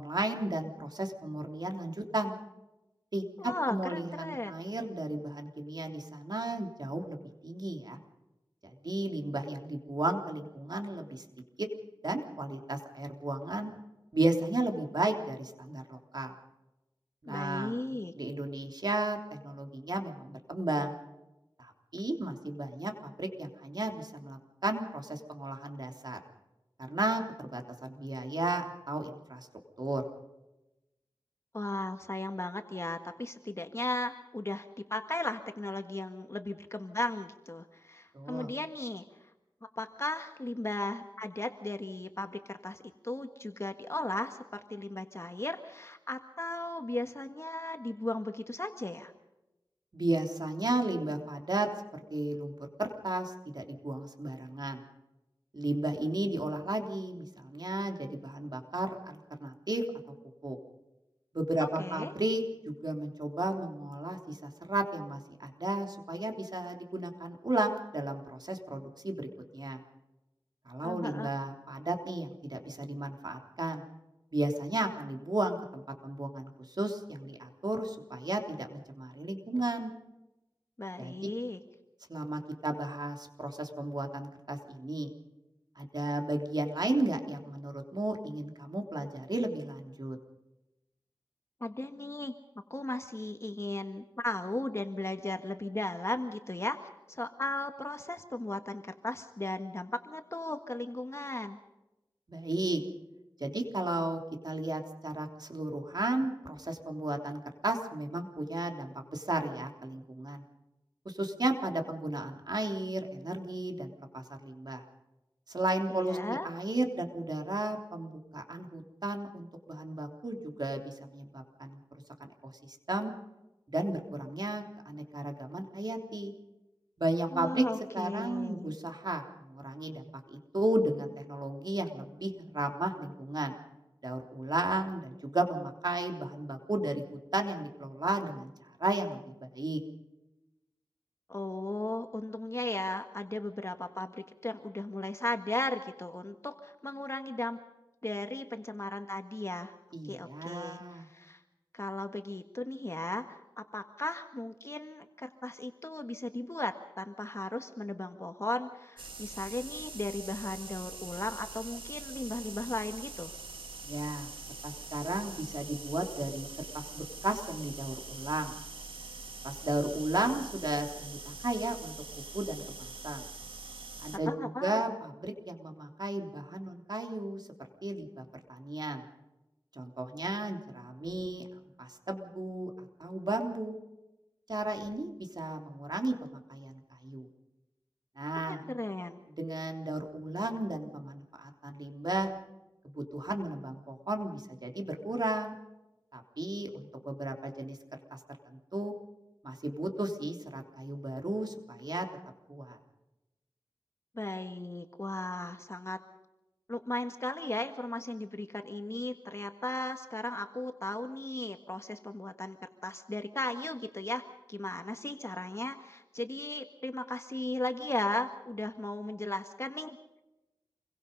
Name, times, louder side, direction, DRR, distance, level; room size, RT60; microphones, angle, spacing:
voice 1, 0.0-2.4 3.1-8.0 8.6-11.2 11.6-11.7 12.0-13.7 14.1-16.3 17.2-17.7 18.2-21.0 21.6-26.2 26.9-29.5 29.8-30.0 38.1-38.5 49.9-54.8 55.5-59.8 60.4-60.6 61.3-69.3 69.5-69.8 70.6-73.8 74.3-79.9 81.0-81.3 82.1-85.1 85.8-90.2 102.3-102.8 103.4-110.4 111.0-114.8 115.5-121.8 122.2-123.1 123.7-126.3 127.0-127.6 127.9-133.6 134.0-137.0 137.3-138.5 138.8-139.8 149.9-151.1 163.8-164.3 164.6-168.5 169.4-171.9 172.3-173.2 174.0-174.3 174.6-177.5 177.8-178.2 178.5-179.0 179.7-181.4 181.8-182.7 183.0-183.8 184.5-187.3 188.2-188.6 189.4-192.3 192.9-195.6 196.1-197.8 198.4-198.9 199.4-202.1 202.5-202.8, right 1 dB, 55° right, 4 dB, 3.2 m, -34 dB
voice 2, 3.4-4.5 17.3-18.1 31.5-39.3 39.8-49.1 61.6-62.1 70.8-71.3 80.8-81.6 91.6-92.3 92.7-96.8 97.1-101.6 115.9-116.5 127.3-128.7 141.3-147.6 148.0-149.7 150.0-151.4 151.7-163.3 174.1-174.8 188.5-189.2 204.1-206.0 206.7-212.6 212.8-214.2 214.5-220.0, left 2 dB, 30° left, 6 dB, 1.5 m, -36 dB
sound 1, 159.0-174.2, right 3 dB, 85° right, 1.8 m, -44 dB
28.0 x 23.0 x 5.4 m, 0.97 s
wide cardioid pair, 70°, 9 cm